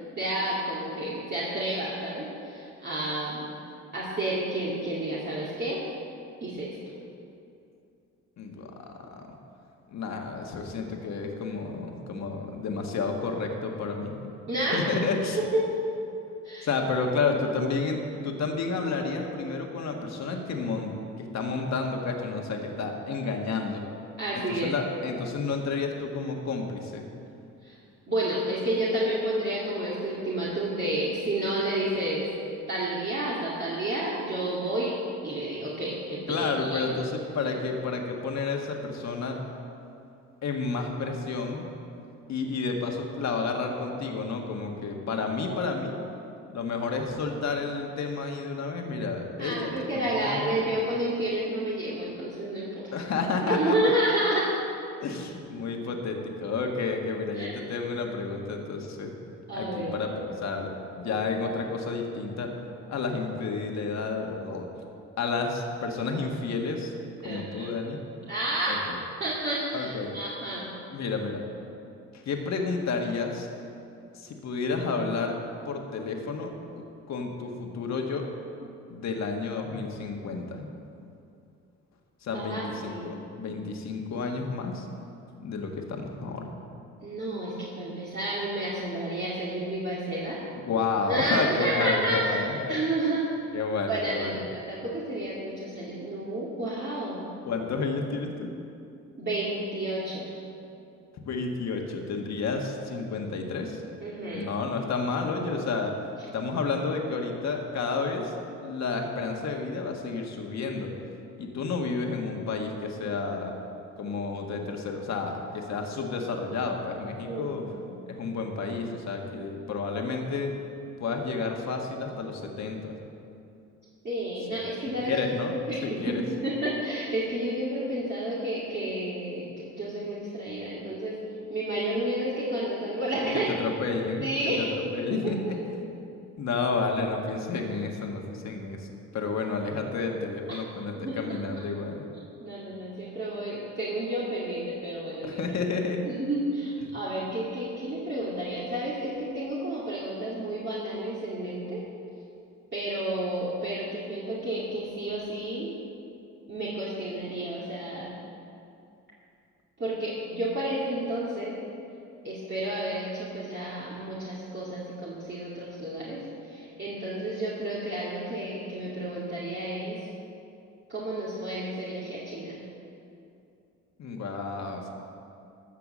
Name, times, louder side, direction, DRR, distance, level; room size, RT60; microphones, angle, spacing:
voice 1, 0.2-3.4 3.9-5.8 6.4-6.8 14.5-14.8 15.5-15.6 16.4-16.7 24.2-24.7 27.6-27.7 28.1-32.3 32.7-34.9 35.2-36.8 49.4-52.9 53.5-54.5 57.3-57.5 59.5-59.9 67.2-67.7 68.3-68.9 69.2-70.7 82.3-83.2 87.0-90.4 91.1-93.2 93.9-97.2 99.2-100.3 104.0-104.5 117.3-117.6 117.8-118.1 124.0-125.2 125.5-126.0 126.2-131.1 131.5-133.6 134.2-134.7 135.4-135.6 140.5-140.6 141.0-141.3 142.4-145.4 146.0-151.8 152.7-155.7 156.5-158.1 159.8-161.5 162.2-166.2 166.5-170.0 170.9-172.6, right 1 dB, 35° right, -8 dB, 2.5 m, -30 dB
voice 2, 8.4-9.2 9.9-14.2 14.7-15.4 16.6-23.8 24.3-27.0 36.3-39.4 40.4-41.7 42.3-46.0 46.5-50.6 52.9-53.8 55.0-59.1 59.5-62.5 62.9-64.7 65.2-66.9 67.2-68.0 68.7-69.0 69.7-70.2 70.9-71.4 72.1-73.5 74.1-75.4 75.7-78.3 78.9-80.7 82.2-84.9 85.4-86.5 90.5-92.8 93.5-94.4 97.5-98.5 101.3-103.8 104.3-105.9 106.3-108.3 108.6-110.9 111.4-113.5 114.0-117.6 118.1-120.5 121.0-122.9 124.9-125.6 125.8-126.2 133.6-134.2 134.6-135.4 135.7-135.8 136.4-142.1 145.2-146.1 174.0-174.9, left 4 dB, 60° left, 2 dB, 1.6 m, -31 dB
13.5 x 5.9 x 7.4 m, 2.6 s
cardioid pair, 90°, 30 cm